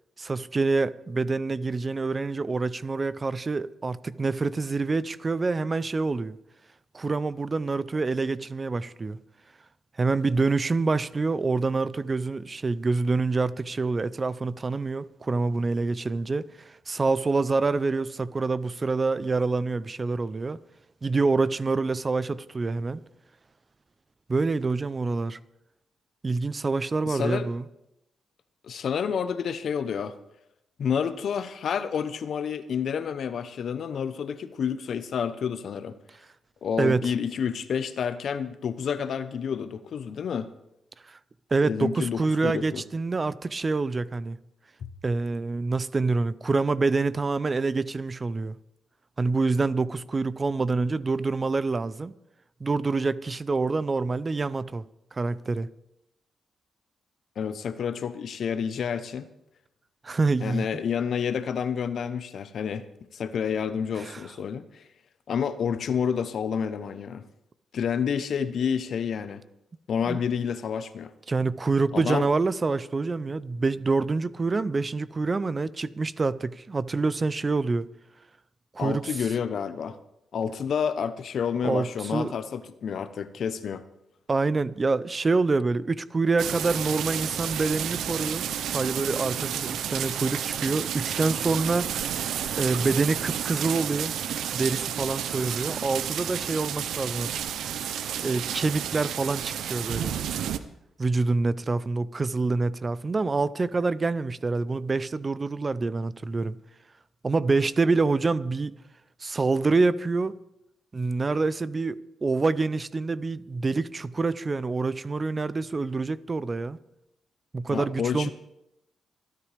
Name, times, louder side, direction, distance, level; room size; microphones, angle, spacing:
voice 1, 0.2-6.4 6.9-9.2 10.0-20.6 21.0-23.0 24.3-25.4 26.2-27.6 36.8-37.1 41.1-41.2 41.5-44.4 45.0-48.6 49.2-52.1 52.6-54.8 55.1-55.7 60.0-60.6 64.0-64.2 70.1-70.2 71.3-77.9 78.7-79.1 81.6-82.3 84.3-88.5 88.7-94.1 94.5-97.3 98.2-100.2 101.0-106.6 107.2-108.7 109.2-110.4 110.9-116.8 117.5-118.3, right 3 dB, 35° right, 0.6 m, -26 dB
voice 2, 27.0-27.5 28.6-30.1 30.8-36.0 36.6-40.5 41.6-42.8 57.4-59.3 60.4-62.8 63.1-64.8 65.3-67.3 67.7-69.4 69.9-71.1 71.9-72.3 78.8-80.0 80.3-83.8 117.7-118.3, left 7 dB, 65° left, 0.9 m, -29 dB
sound 1, 86.4-100.6, right 9 dB, 80° right, 0.7 m, -31 dB
26.5 x 10.0 x 3.5 m
supercardioid pair, 60°, 0 cm